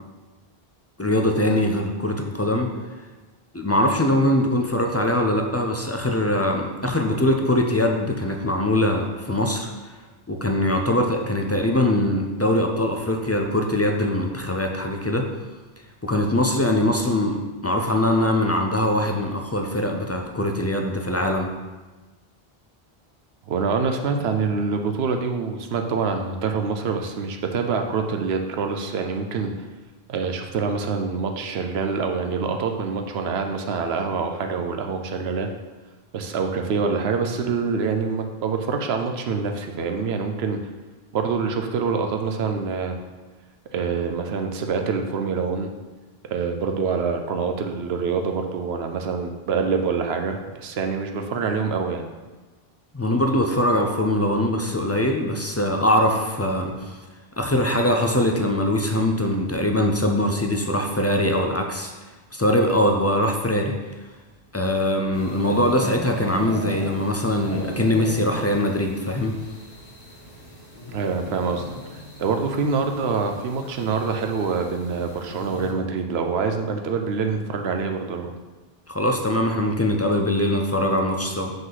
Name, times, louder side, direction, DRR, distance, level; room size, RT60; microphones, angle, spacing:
voice 1, 1.0-2.7 3.5-9.7 10.3-15.3 16.0-21.5 52.9-57.0 57.4-61.9 62.3-63.8 64.5-69.4 78.9-81.5, left 1 dB, 25° left, 2 dB, 0.3 m, -22 dB
voice 2, 23.5-29.5 30.1-35.5 36.1-40.6 41.1-43.0 43.7-45.7 46.3-52.1 70.9-71.6 72.2-78.3, right 5 dB, 80° right, 5 dB, 0.9 m, -25 dB
sound 1, 65.1-75.7, equal, 60° left, 1.6 m, -38 dB
5.3 x 3.9 x 5.8 m, 1.2 s
omnidirectional pair, 1.0 m